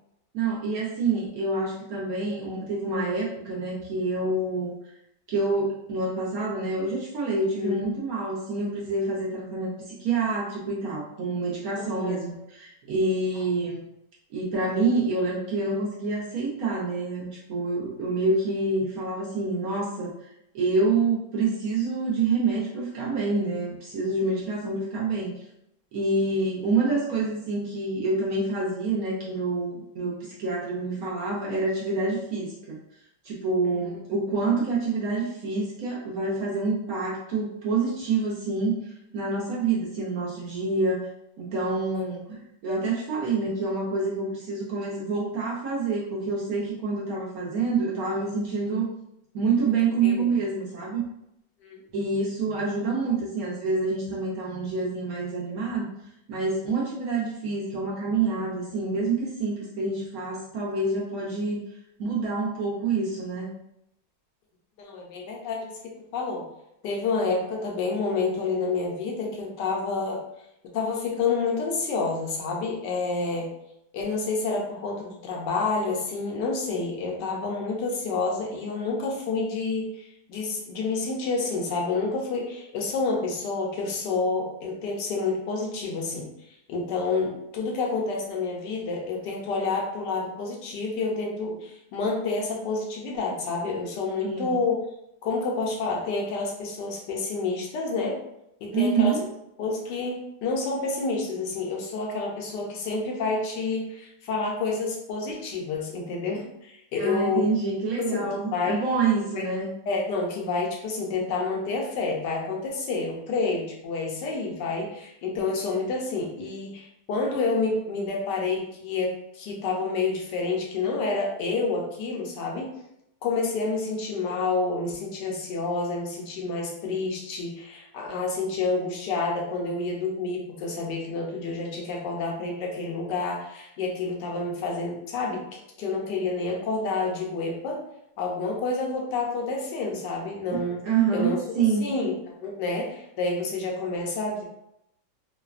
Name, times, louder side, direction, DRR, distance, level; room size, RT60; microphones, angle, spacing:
voice 1, 0.3-4.7 5.3-13.8 14.3-20.1 20.5-25.3 25.9-32.8 33.2-41.1 41.4-48.9 49.3-51.0 51.9-55.9 56.3-61.6 62.0-63.5 94.2-94.5 98.7-99.3 107.0-109.7 140.5-141.9, right 3 dB, 65° right, -4 dB, 1.0 m, -27 dB
voice 2, 11.8-12.2 33.6-34.0 41.9-42.1 50.0-50.3 51.6-51.8 64.8-66.5 66.8-70.2 70.7-73.5 73.9-86.3 86.7-94.8 95.2-98.2 98.6-99.2 99.6-107.5 108.0-108.8 109.4-109.5 109.9-122.7 123.2-137.8 138.2-140.8 141.1-141.4 141.8-144.4, left 3 dB, 75° left, 0 dB, 1.2 m, -29 dB
3.1 x 2.1 x 2.3 m, 0.79 s
omnidirectional pair, 1.9 m